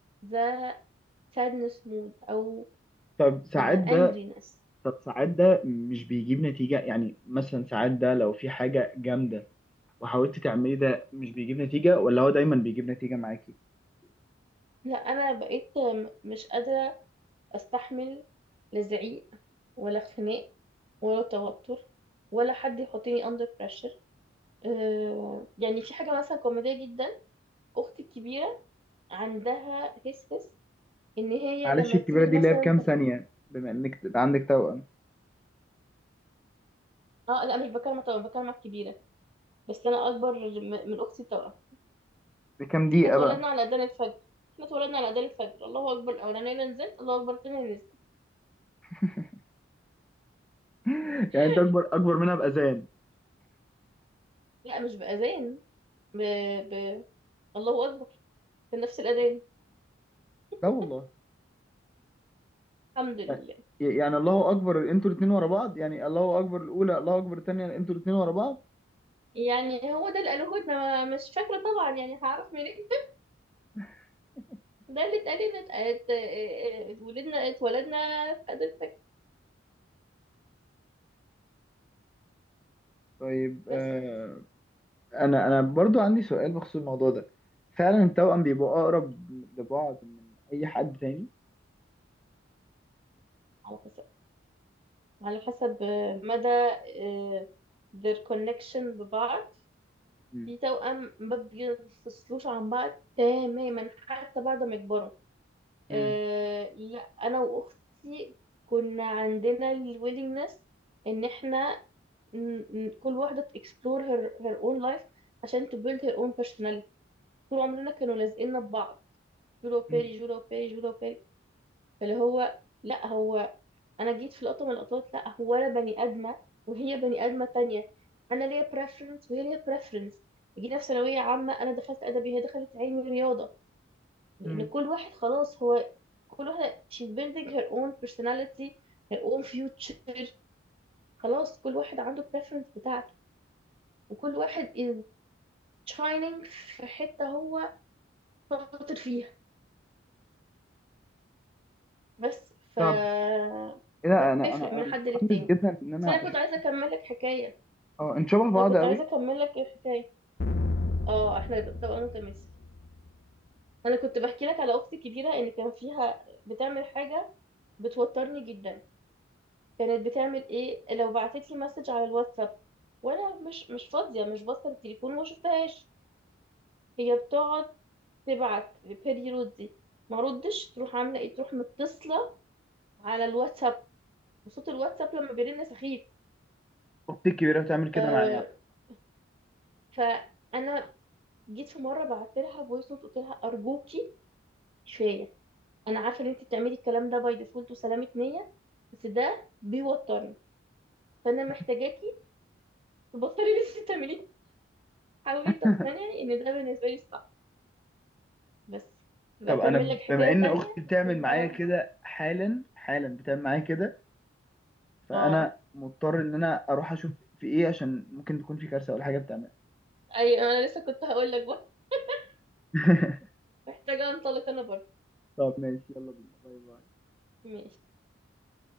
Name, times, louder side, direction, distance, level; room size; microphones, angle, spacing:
voice 1, 0.2-0.8 1.3-2.6 3.6-4.3 14.8-17.0 17.5-18.2 18.7-19.2 19.8-20.4 21.0-21.8 22.3-23.9 24.6-27.2 27.7-27.9 28.2-28.6 29.1-30.4 31.2-32.7 37.3-38.9 39.7-41.5 43.0-44.1 44.6-47.8 51.3-51.6 54.6-55.6 56.1-57.0 57.5-58.1 58.7-59.4 63.0-63.5 69.3-73.0 74.9-78.9 83.7-83.8 93.6-93.8 95.2-97.5 97.9-99.5 100.5-105.1 105.9-107.6 108.0-108.3 108.7-110.5 111.0-111.8 112.3-115.0 115.4-116.8 117.5-118.9 119.6-121.2 122.0-122.6 122.8-123.5 124.0-126.4 126.7-127.8 128.3-130.1 130.6-133.5 134.4-135.9 136.4-138.7 139.1-140.3 141.2-143.0 144.2-145.0 145.9-147.7 148.5-149.3 152.2-152.4 152.8-153.8 154.2-155.5 156.1-157.5 158.5-160.0 161.1-162.3 163.8-167.3 167.8-168.8 169.8-172.5 173.0-175.8 177.0-177.7 178.3-179.7 180.1-182.3 183.0-183.7 184.7-186.0 187.9-188.5 189.9-190.3 190.5-190.9 191.5-194.1 194.9-195.3 195.9-198.4 199.0-200.3 201.2-202.1 203.1-204.2 205.2-207.0 208.7-208.8 209.4-210.8 211.1-211.6 215.1-215.4 220.1-221.6 221.9-222.3 223.7-224.8 227.4-227.8, right 1 dB, 30° right, 2.1 m, -30 dB
voice 2, 3.2-4.1 5.1-9.4 10.0-13.4 31.6-33.2 33.5-34.8 42.6-43.4 48.9-49.3 50.9-52.9 60.6-61.0 63.3-63.4 63.8-68.6 73.8-74.0 83.2-84.4 85.1-87.2 87.8-90.2 90.5-91.3 100.3-100.5 105.9-106.1 119.9-120.0 134.4-134.7 152.8-153.0 154.0-154.8 155.3-156.2 158.0-159.0 187.2-188.4 205.6-205.9 209.5-213.9 215.1-215.5 215.8-217.1 217.4-219.5 222.7-223.2 225.4-226.1 226.4-226.8, equal, 5° left, 0.7 m, -26 dB
sound 1, 160.4-163.1, left 2 dB, 55° left, 0.6 m, -31 dB
12.0 x 7.7 x 4.4 m
head